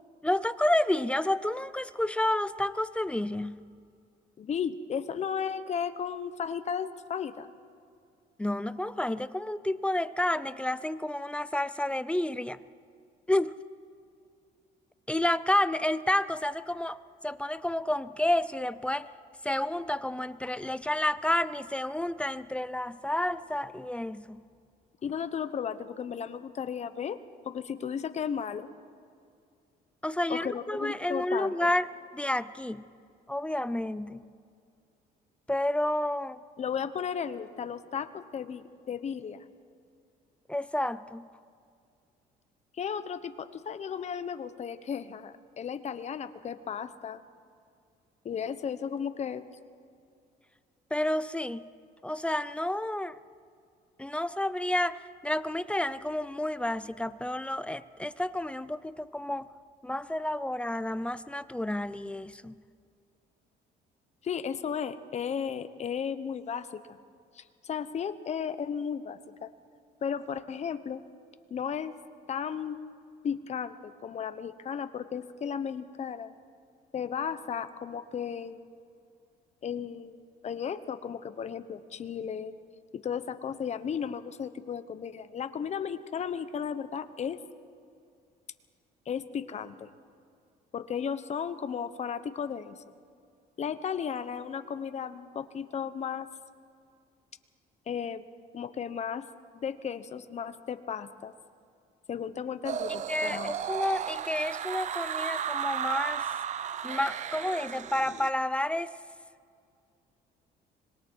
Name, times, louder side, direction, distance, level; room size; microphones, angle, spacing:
voice 1, 0.2-3.6 8.4-12.6 13.3-13.5 15.1-17.0 17.2-19.1 19.4-24.4 30.0-31.9 32.1-32.8 33.3-34.2 35.5-36.4 40.5-41.3 50.9-51.6 52.0-53.2 54.0-59.5 59.8-62.5 103.1-106.3 106.8-108.9, left 1 dB, 5° left, 0.5 m, -30 dB
voice 2, 4.4-7.5 25.0-27.2 27.4-28.7 30.3-31.7 36.6-39.4 42.8-47.2 48.2-49.4 64.2-67.0 67.3-69.5 70.0-71.0 71.5-72.0 72.3-72.8 73.2-76.3 76.9-78.7 79.6-82.5 82.9-87.4 89.1-89.9 90.7-92.8 93.6-96.3 97.9-98.2 98.5-99.3 99.5-101.3 102.1-103.6, left 7 dB, 40° left, 1.1 m, -34 dB
sound 1, 102.6-108.3, right 8 dB, 45° right, 0.6 m, -34 dB
25.5 x 21.5 x 4.7 m
cardioid pair, 110°, 17 cm